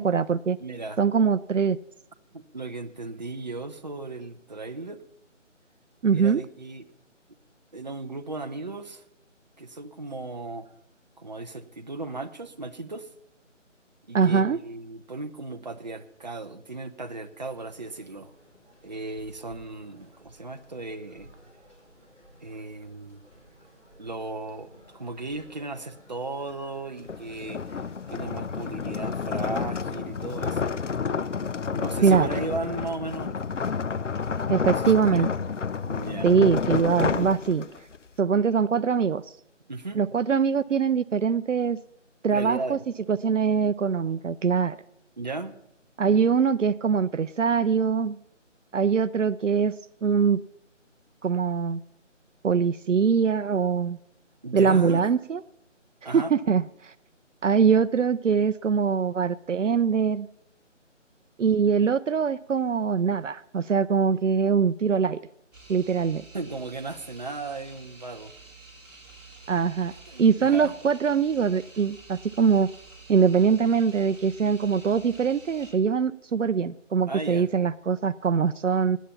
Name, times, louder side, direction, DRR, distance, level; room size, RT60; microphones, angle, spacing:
voice 1, 0.0-0.6 1.0-1.8 6.0-6.4 14.1-14.6 32.0-32.3 34.5-35.3 36.2-37.7 38.2-39.2 40.0-41.8 42.2-42.8 43.1-44.8 46.0-48.2 48.7-49.7 50.0-50.4 51.2-51.8 52.4-54.0 54.5-55.4 56.1-56.9 57.4-60.3 61.4-65.2 65.7-66.2 69.5-69.9 70.2-72.7 73.1-79.0, right 6 dB, 75° right, 16 dB, 0.6 m, -23 dB
voice 2, 0.6-1.0 2.3-5.0 6.1-6.9 7.7-9.0 9.6-10.7 11.2-13.1 14.1-18.3 18.8-21.3 22.4-23.2 24.0-30.7 31.7-33.4 34.4-35.3 35.9-36.3 39.7-40.0 42.3-42.8 45.2-45.6 54.4-55.0 56.0-56.3 66.3-68.3 70.1-70.7 77.1-77.5, right 3 dB, 35° right, 7 dB, 0.7 m, -36 dB
sound 1, 17.5-31.0, equal, 5° left, 2.8 m, -55 dB
sound 2, 27.0-38.0, left 5 dB, 70° left, 0.8 m, -30 dB
sound 3, 65.5-75.7, right 3 dB, 15° right, 4.8 m, -49 dB
17.5 x 10.0 x 5.7 m, 0.80 s
figure-of-eight pair, 165°, 38 cm